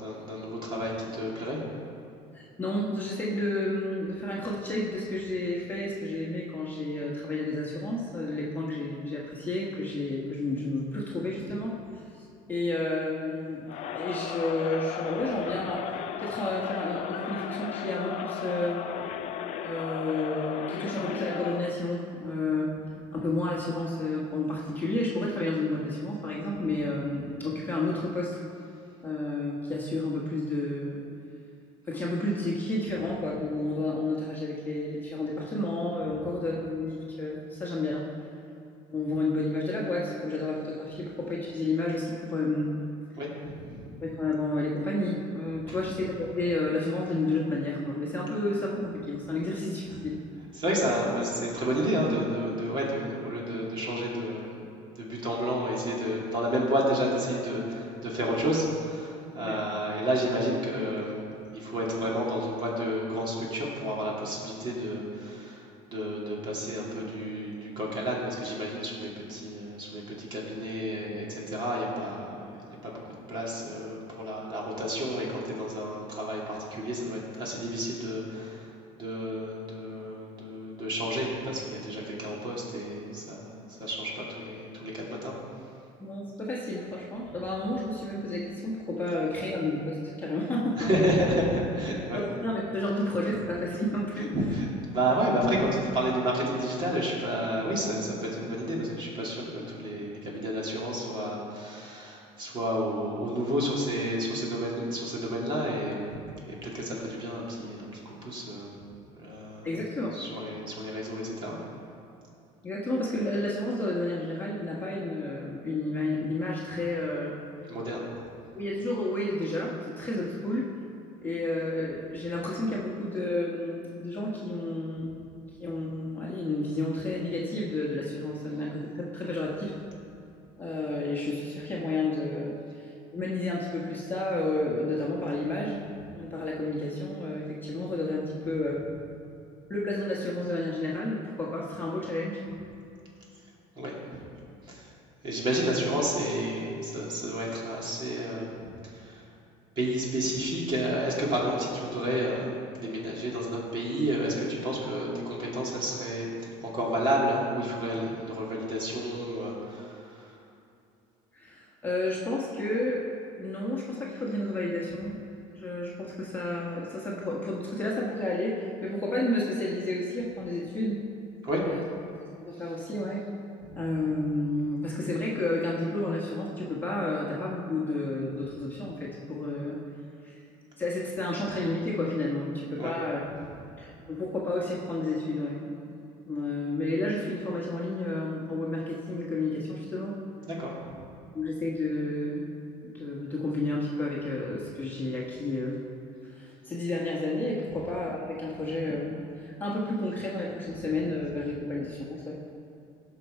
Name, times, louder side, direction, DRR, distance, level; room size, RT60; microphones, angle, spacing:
voice 1, 0.0-1.6 43.2-43.8 45.7-45.8 50.6-54.6 55.0-61.2 61.5-78.7 79.0-85.3 90.8-92.2 94.3-94.7 94.9-106.1 106.4-108.7 109.2-109.7 110.1-111.6 117.7-118.1 143.8-144.0 144.7-144.9 145.2-149.2 149.8-152.5 152.8-156.3 156.6-160.3 171.4-171.6 182.8-183.0 190.5-190.9, equal, 35° right, -3 dB, 2.6 m, -31 dB
voice 2, 2.3-11.8 12.1-15.9 16.2-18.9 19.5-22.7 23.1-28.4 29.0-31.0 31.9-38.1 38.9-42.8 44.0-50.2 59.4-59.6 86.0-90.9 92.1-94.3 109.6-110.2 112.6-117.4 118.5-120.7 121.2-125.2 125.6-129.7 130.6-135.8 136.1-138.9 139.7-142.5 161.3-163.1 163.4-165.2 165.5-171.0 171.6-171.8 172.4-173.2 173.8-179.8 180.2-180.4 180.8-183.2 183.8-185.7 186.2-190.2 191.3-192.5 192.8-195.8 196.2-202.4, left 2 dB, 15° left, -4 dB, 1.4 m, -31 dB
Crowd, 13.7-21.8, left 10 dB, 55° left, 0.5 m, -35 dB
17.0 x 6.0 x 4.4 m, 2.7 s
cardioid pair, 145°, 14 cm